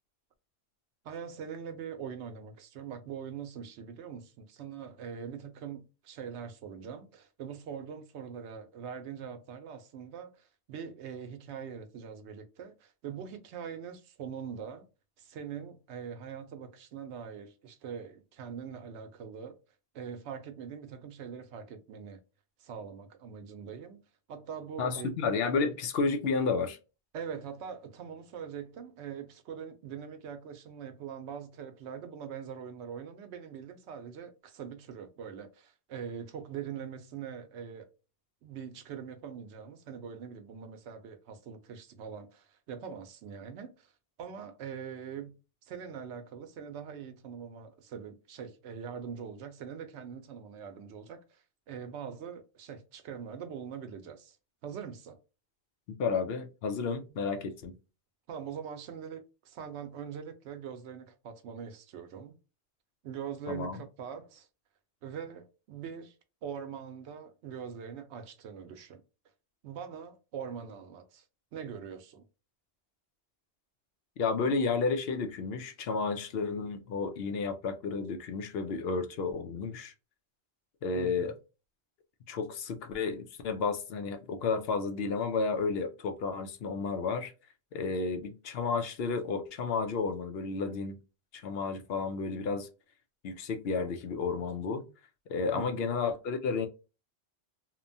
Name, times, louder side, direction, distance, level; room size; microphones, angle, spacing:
voice 1, 1.0-14.9 15.2-19.6 19.9-22.2 22.6-24.0 24.3-25.1 27.1-37.9 38.4-43.9 44.2-45.4 45.7-54.4 54.6-55.2 58.3-62.4 63.0-64.5 65.0-66.1 66.4-69.0 69.6-71.2 71.5-72.3 80.9-81.3 95.5-95.9, right 7 dB, 85° right, 0.9 m, -43 dB
voice 2, 24.8-26.8 55.9-57.8 63.5-63.8 74.2-79.9 80.8-81.3 82.3-87.3 87.7-91.0 91.3-92.7 93.2-94.8 95.3-96.7, left 4 dB, 70° left, 0.8 m, -32 dB
2.9 x 2.1 x 2.6 m
omnidirectional pair, 1.1 m